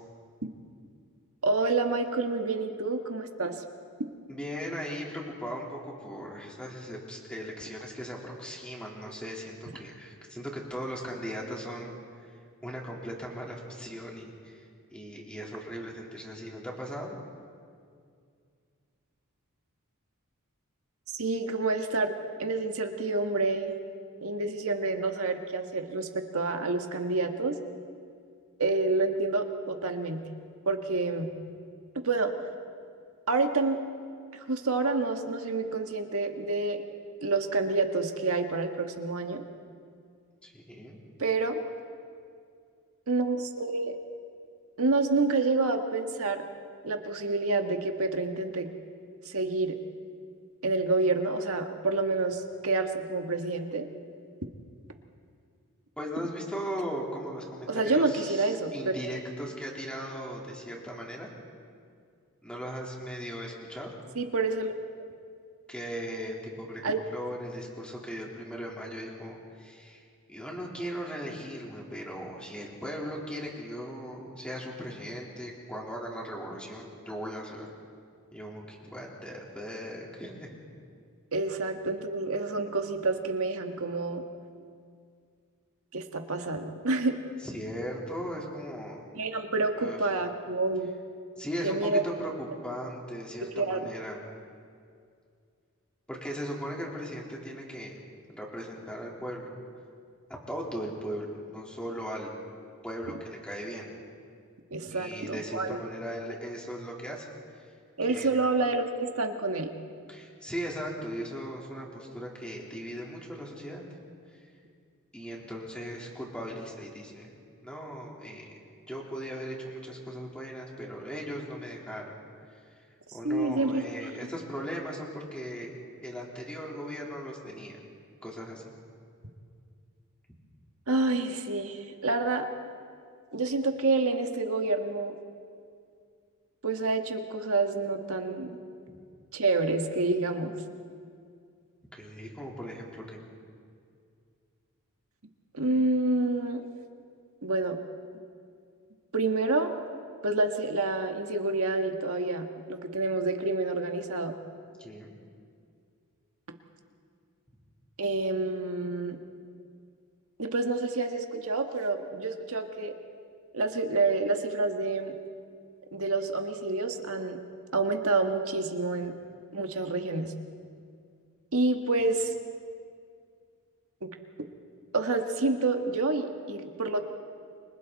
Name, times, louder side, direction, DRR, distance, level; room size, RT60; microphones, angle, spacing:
voice 1, 1.4-3.6 21.1-23.7 24.2-27.6 28.6-30.3 30.7-31.3 32.0-32.3 33.3-33.8 34.5-36.8 37.2-39.5 41.2-41.6 43.1-44.0 44.8-46.4 46.8-48.7 49.3-49.8 50.6-53.9 57.7-58.9 64.2-64.7 66.8-67.0 81.3-84.2 85.9-87.2 89.1-90.9 91.6-92.0 93.6-93.8 104.7-105.8 108.0-109.7 123.2-123.8 130.9-132.5 133.3-135.2 136.6-138.6 139.3-140.6 145.5-146.6 147.4-147.8 149.1-149.7 150.2-154.3 158.0-159.2 160.4-163.0 163.5-165.2 165.9-167.4 167.7-169.1 169.5-170.3 171.5-172.3 174.0-174.1 174.4-174.5 174.9-177.0, right 3 dB, 70° right, 5 dB, 1.8 m, -28 dB
voice 2, 4.3-12.0 12.6-14.6 14.9-17.1 40.4-41.0 56.0-61.3 62.4-63.9 65.7-70.0 70.3-77.7 78.3-80.6 87.4-89.0 89.8-90.0 91.4-94.2 96.1-98.0 98.3-99.5 100.5-102.3 102.8-103.9 104.9-107.3 108.1-108.3 110.1-113.9 115.1-117.3 117.6-118.6 118.9-122.2 123.1-125.7 126.0-127.8 128.2-128.6 141.9-143.2 154.8-155.1, equal, 5° left, -3 dB, 3.9 m, -38 dB
30.0 x 25.5 x 4.2 m, 2.2 s
head